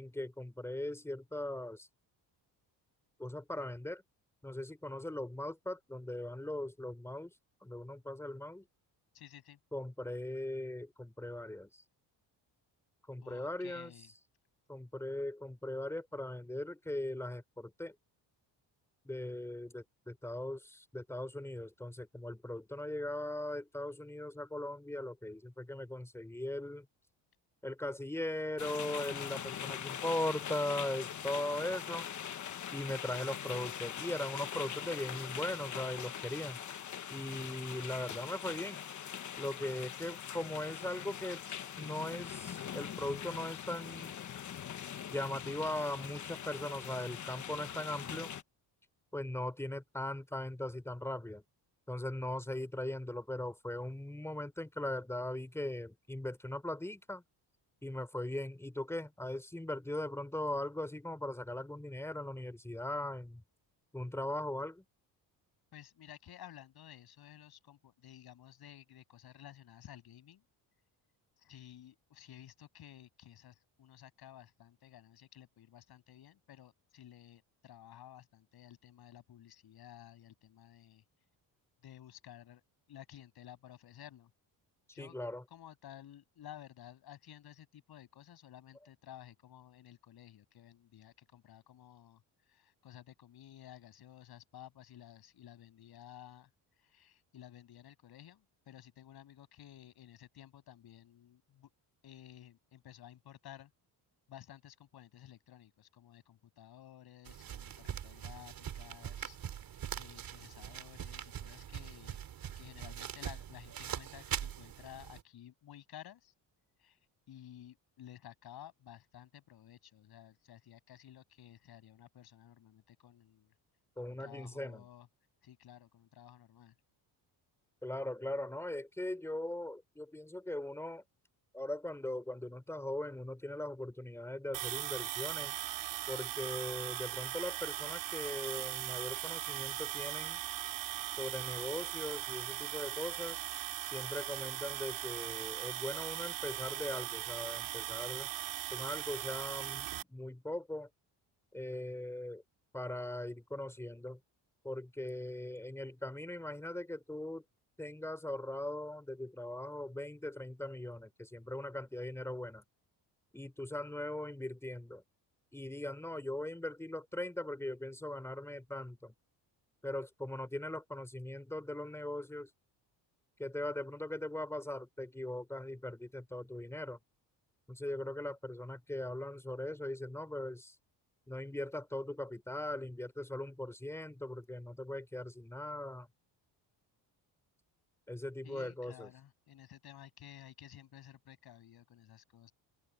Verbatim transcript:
en que compré ciertas cosas para vender. No sé si conoces los mousepad, donde van los, los mouse, donde uno pasa el mouse. Sí, sí, sí. Compré, compré varias. Compré Ok. varias, compré, compré varias para vender que las exporté de, de, de Estados, de Estados Unidos. Entonces, como el producto no llegaba de Estados Unidos a Colombia, lo que hice fue que me conseguí el, el casillero, el- la persona que importa, y todo eso, y me traje los productos. Y eran unos productos de gaming buenos, o sea, y los querían. Y la verdad me fue bien. Lo que es que como es algo que no es, el producto no es tan llamativo a muchas personas, o sea, el campo no es tan amplio, pues no tiene tanta venta así tan rápida. Entonces no seguí trayéndolo, pero fue un momento en que la verdad vi que invertí una platica y me fue bien. ¿Y tú qué? ¿Has invertido de pronto algo así como para sacar algún dinero en la universidad, en un trabajo o algo? Pues mira que hablando de eso, de los, compo- de digamos, de, de cosas relacionadas al gaming, sí, sí he visto que, que esas uno saca bastante ganancia, que le puede ir bastante bien, pero si le trabaja bastante al tema de la publicidad y al tema de, de buscar la clientela para ofrecerlo. Sí, Yo claro. como tal, la verdad, haciendo ese tipo de cosas, solamente trabajé como en el colegio, que vendía, que compraba como cosas de comida, gaseosas, papas y las, y las vendía y las vendía en el colegio, pero sí tengo un amigo que en ese tiempo también bu- eh, empezó a importar bastantes componentes electrónicos, como de computadores, eh, tarjetas gráficas, eh, procesadores y cosas que, que generalmente la, la gente encuentra, encuentra aquí muy caras y le sacaba bastante provecho, o sea, se hacía casi lo que se haría una persona normalmente con, con Con un una quincena. trabajo, sí, claro, con un trabajo normal. Claro, claro, no, es que yo, yo pienso que uno, ahora cuando, cuando uno está joven, uno tiene las oportunidades de hacer inversiones, porque de pronto las personas que mayor conocimiento tienen sobre negocios y ese tipo de cosas, siempre comentan de que es bueno uno empezar de algo, o sea, empezar con algo, sea muy poco, eh, para ir conociendo. Porque en el camino, imagínate que tú tengas ahorrado de tu trabajo veinte treinta millones, que siempre es una cantidad de dinero buena, y tú seas nuevo invirtiendo, y digas, no, yo voy a invertir los treinta porque yo pienso ganarme tanto, pero como no tienes los conocimientos de los negocios, ¿qué te va, de pronto qué te pueda pasar? Te equivocas y perdiste todo tu dinero. Entonces yo creo que las personas que hablan sobre eso dicen, no, pues no inviertas todo tu capital, invierte solo un por ciento porque no te puedes quedar sin nada, ese tipo de Sí, cosas. claro. En ese tema hay que, hay que siempre ser precavido con esas cosas.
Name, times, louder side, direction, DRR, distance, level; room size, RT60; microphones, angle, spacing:
voice 1, 0.0-1.9 3.2-4.0 4.4-7.3 7.6-8.6 9.7-11.8 13.1-13.9 14.7-17.9 19.1-26.9 27.6-32.1 32.7-36.6 37.1-38.8 39.4-41.4 41.8-44.1 45.1-48.3 49.1-51.4 51.9-57.2 57.8-63.4 63.9-64.8 85.0-85.4 124.0-124.9 127.8-131.0 131.5-135.5 136.1-140.4 141.2-143.4 143.9-148.3 148.7-150.9 151.5-152.4 152.7-154.2 154.6-157.4 157.8-162.6 163.3-165.0 165.5-169.1 169.8-172.5 173.4-177.0 177.7-180.8 181.3-186.1 188.1-189.1, left 1 dB, 5° left, 5.2 m, -39 dB
voice 2, 9.1-9.6 13.2-14.1 65.7-70.4 71.4-81.0 81.8-82.6 82.9-84.3 84.9-85.2 85.5-92.2 92.5-96.5 96.8-101.7 102.0-103.7 104.3-109.4 109.7-112.2 112.6-116.3 116.8-117.0 117.3-123.5 124.0-125.1 125.4-126.7 188.4-192.5, left 11 dB, 60° left, 7.7 m, -54 dB
sound 1, 28.6-48.4, left 9 dB, 40° left, 1.2 m, -42 dB
sound 2, 107.2-115.2, right 9 dB, 50° right, 3.5 m, -43 dB
sound 3, 134.5-150.0, right 14 dB, 85° right, 2.5 m, -39 dB
open air
cardioid pair, 155°, 43 cm